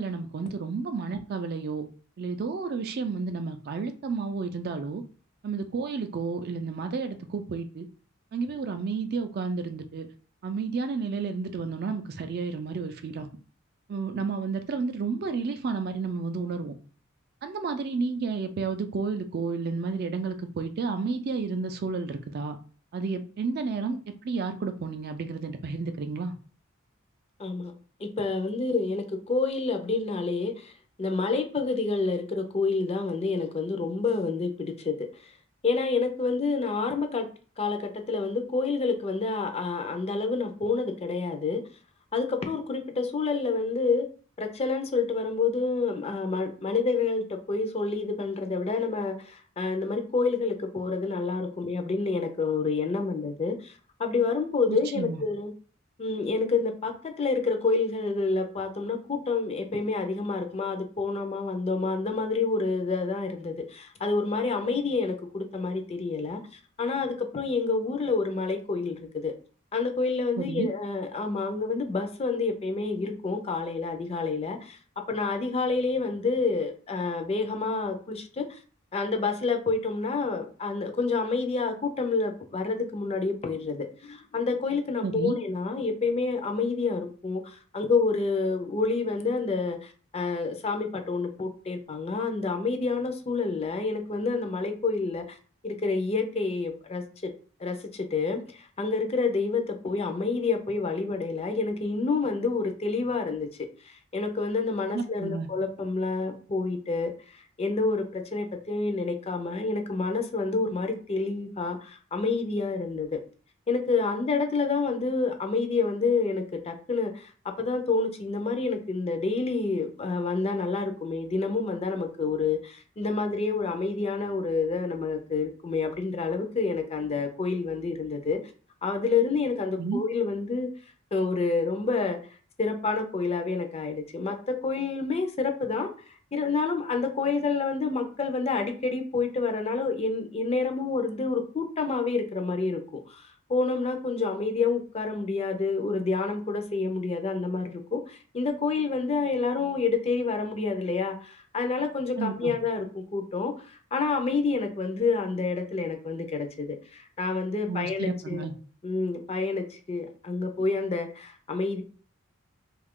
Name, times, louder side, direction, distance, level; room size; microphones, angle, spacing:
voice 1, 0.0-1.9 2.2-5.0 5.4-7.9 8.3-10.1 10.4-13.3 13.9-16.7 17.4-22.6 22.9-24.0 24.2-26.3 54.7-55.2 70.4-70.7 85.0-85.4 104.9-105.5 129.8-130.0 152.2-152.5 157.7-158.5, right 4 dB, 50° right, 0.4 m, -31 dB
voice 2, 27.4-27.7 28.0-30.7 31.0-35.3 35.6-37.3 37.6-41.6 42.1-44.1 44.4-53.7 54.0-55.5 56.0-69.3 69.7-74.8 75.1-78.6 78.9-95.4 95.6-97.3 97.6-103.5 103.8-113.2 113.7-117.3 117.6-128.4 128.8-130.7 131.1-132.2 132.6-142.8 143.1-158.5 158.8-161.8, left 4 dB, 30° left, 0.4 m, -28 dB
2.7 x 2.4 x 3.5 m
head